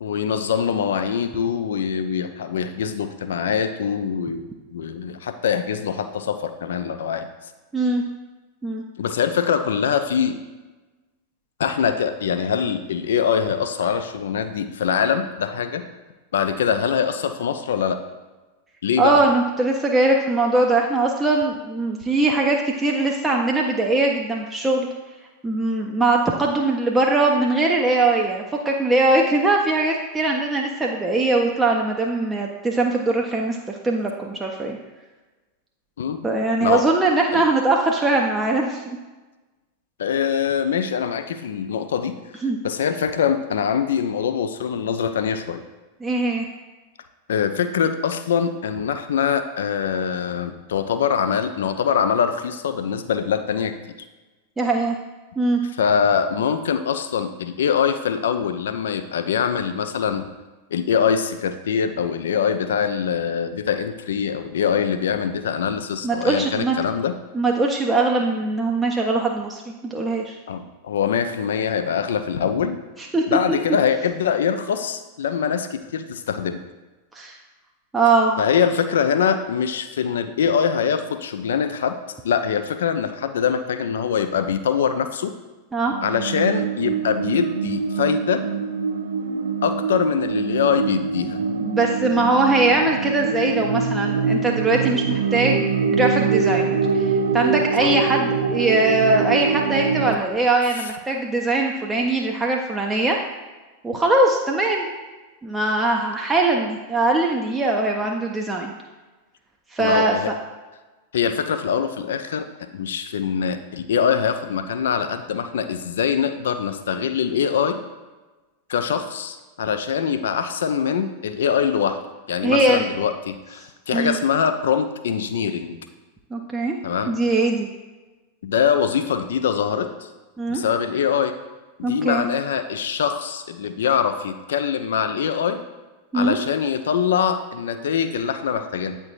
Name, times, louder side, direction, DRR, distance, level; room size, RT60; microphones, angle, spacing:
voice 1, 0.0-7.3 9.0-10.4 11.6-15.8 16.3-18.0 18.8-19.2 36.0-36.2 36.6-36.8 37.3-37.4 40.0-42.2 42.6-45.6 47.3-53.7 55.8-60.3 60.7-67.1 70.5-72.8 73.3-76.6 78.4-81.9 82.2-85.3 86.0-88.4 89.6-91.4 97.8-97.9 109.8-110.3 111.1-112.5 112.7-117.8 118.7-122.0 122.3-125.8 126.8-127.1 128.4-130.1 130.5-131.3 131.9-135.6 136.1-139.0, left 7 dB, 65° left, 9 dB, 0.4 m, -23 dB
voice 2, 7.7-8.0 8.6-8.8 19.0-24.9 25.4-33.6 33.8-34.8 36.2-39.0 42.4-42.6 46.0-46.4 54.6-54.9 55.4-55.6 66.0-66.8 67.3-70.4 73.0-73.6 77.1-77.4 77.9-78.4 85.7-85.9 91.6-103.2 103.8-104.9 105.4-108.7 109.7-110.3 122.4-122.8 123.9-124.2 126.3-126.8 127.1-127.7 130.4-130.6 131.8-132.3 136.1-136.4, right 2 dB, 10° right, -1 dB, 0.5 m, -21 dB
sound 1, 85.9-100.2, right 5 dB, 70° right, 0.5 m, -24 dB
8.4 x 4.4 x 2.5 m, 1.2 s
figure-of-eight pair, 90°, 0 cm